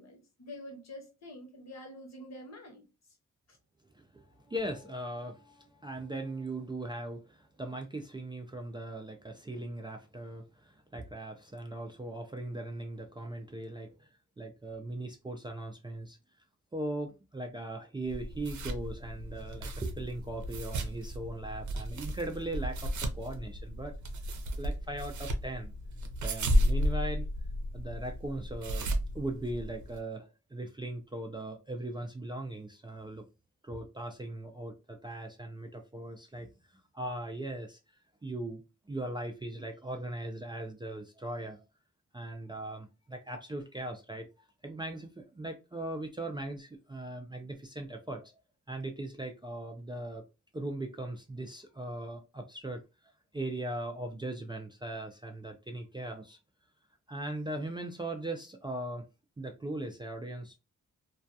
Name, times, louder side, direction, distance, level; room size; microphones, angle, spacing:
voice 1, 0.0-2.9 3.5-3.6, left 1 dB, 55° left, 1.0 m, -47 dB
voice 2, 3.9-14.1 14.4-16.2 16.7-23.9 24.6-25.7 26.2-27.3 27.7-33.2 33.6-37.8 38.2-38.6 38.9-41.6 42.1-48.3 48.7-50.2 50.5-52.8 53.3-56.4 57.1-59.1 59.4-60.6, right 1 dB, 15° right, 0.3 m, -39 dB
sound 1, 18.1-30.0, equal, 65° right, 0.6 m, -33 dB
2.3 x 2.2 x 2.6 m
wide cardioid pair, 125°, 31 cm